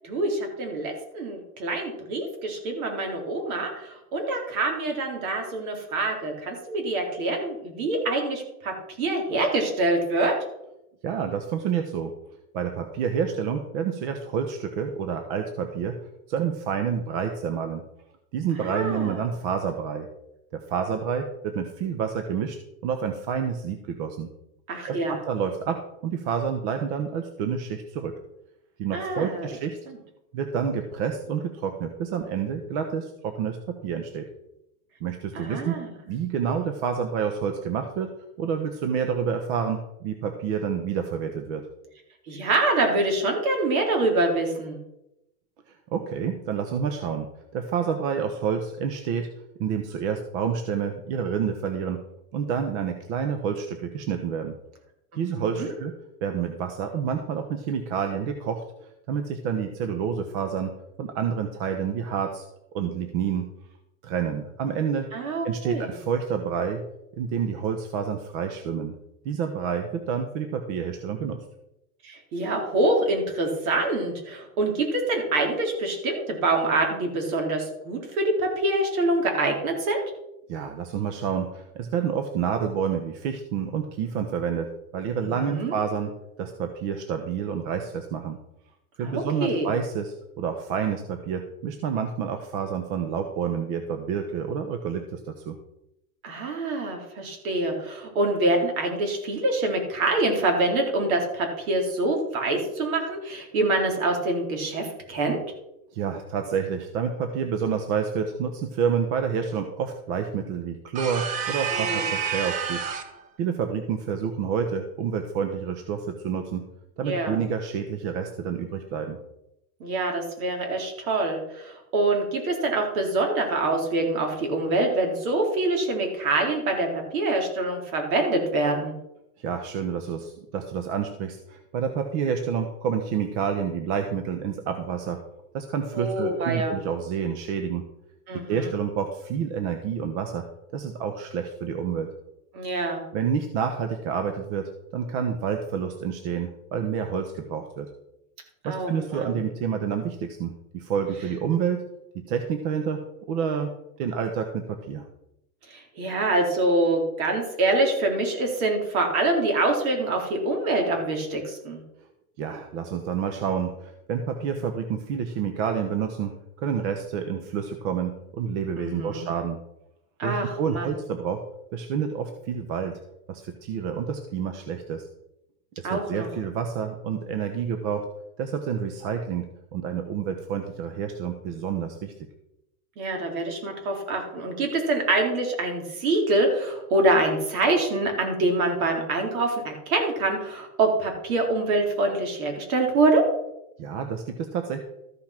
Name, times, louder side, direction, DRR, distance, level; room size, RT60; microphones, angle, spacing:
voice 1, 0.0-10.3 18.6-19.3 24.7-25.2 28.9-29.5 29.9-30.0 35.3-36.0 42.3-44.8 55.1-55.7 65.1-65.9 72.0-80.0 85.2-85.8 89.0-89.7 96.2-105.4 111.7-112.0 117.0-117.4 119.8-128.9 135.9-136.7 138.3-138.7 142.5-143.0 148.6-149.3 155.7-161.8 168.8-169.3 170.2-171.0 175.8-176.3 183.0-193.2, right 2 dB, 75° right, 2 dB, 3.9 m, -25 dB
voice 2, 11.0-12.1 12.5-16.0 16.3-17.8 18.3-20.1 20.5-22.6 22.8-24.3 24.9-28.1 28.8-29.8 30.3-34.3 35.0-35.8 36.1-38.1 38.4-41.6 45.9-49.3 49.6-52.0 52.3-54.6 55.2-55.9 56.2-58.6 59.1-62.4 62.7-63.5 64.0-65.1 65.4-66.8 67.1-69.0 69.2-71.4 80.5-84.7 84.9-86.1 86.4-88.4 89.0-95.6 105.9-112.8 113.4-116.7 117.0-119.2 129.4-135.2 135.5-137.8 138.5-140.5 140.7-142.1 143.1-147.9 148.6-151.8 152.1-153.7 154.0-155.1 162.4-169.6 170.2-171.4 171.7-173.0 173.3-175.1 175.8-178.0 178.4-182.1 193.8-194.8, right 7 dB, 50° right, 6 dB, 1.2 m, -28 dB
sound 1, 110.9-113.2, right 7 dB, 20° right, 0.4 m, -29 dB
13.5 x 5.6 x 5.9 m, 0.86 s
supercardioid pair, 155°, 43 cm